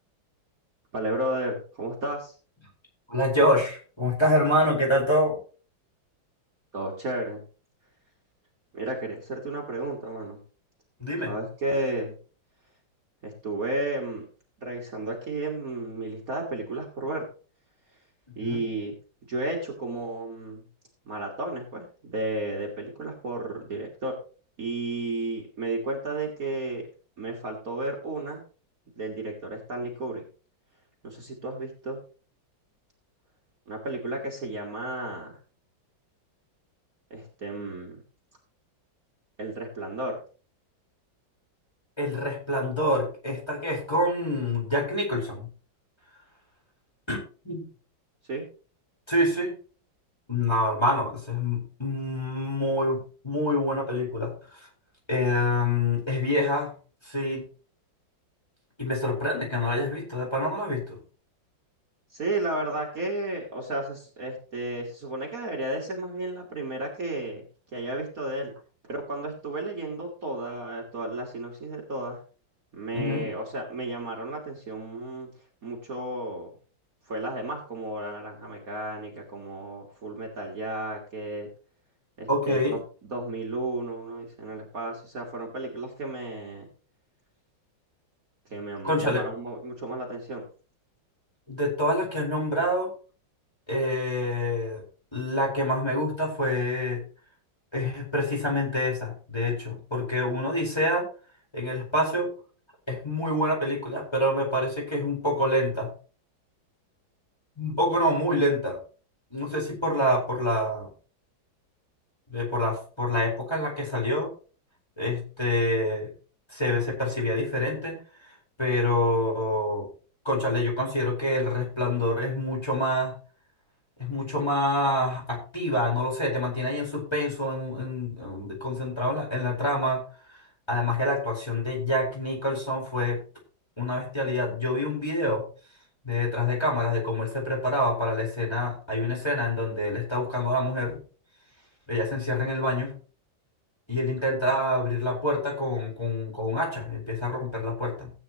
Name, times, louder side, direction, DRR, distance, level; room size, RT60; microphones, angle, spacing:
voice 1, 0.9-2.3 6.7-7.4 8.7-10.4 11.3-12.2 13.2-14.2 14.6-17.2 18.4-18.9 19.3-20.6 21.1-24.2 24.6-26.8 27.2-28.4 29.0-30.2 31.0-32.0 33.7-35.4 37.1-38.0 39.4-40.2 48.3-48.4 62.1-67.4 67.7-68.5 68.8-72.2 72.7-75.3 75.6-76.5 77.1-81.5 82.2-82.8 83.1-86.7 88.5-90.4, right 2 dB, 45° right, 0 dB, 2.2 m, -33 dB
voice 2, 3.1-5.4 11.0-11.3 18.4-18.6 42.0-45.5 47.1-47.2 47.4-47.6 49.1-49.5 50.3-53.0 53.2-54.6 55.1-56.7 57.0-57.4 58.8-61.0 72.9-73.3 82.3-82.7 88.8-89.2 91.5-92.9 93.7-94.8 95.1-97.0 97.7-101.1 101.5-102.3 102.9-105.9 107.6-108.8 109.3-110.9 112.3-114.3 115.0-116.1 116.5-117.9 118.2-118.3 118.6-119.9 120.2-123.1 124.0-130.0 130.3-130.4 130.7-133.2 133.8-135.4 136.0-141.0 141.9-142.9 143.9-148.1, left 1 dB, 15° left, -3 dB, 4.7 m, -26 dB
16.0 x 8.8 x 3.0 m, 0.38 s
omnidirectional pair, 2.1 m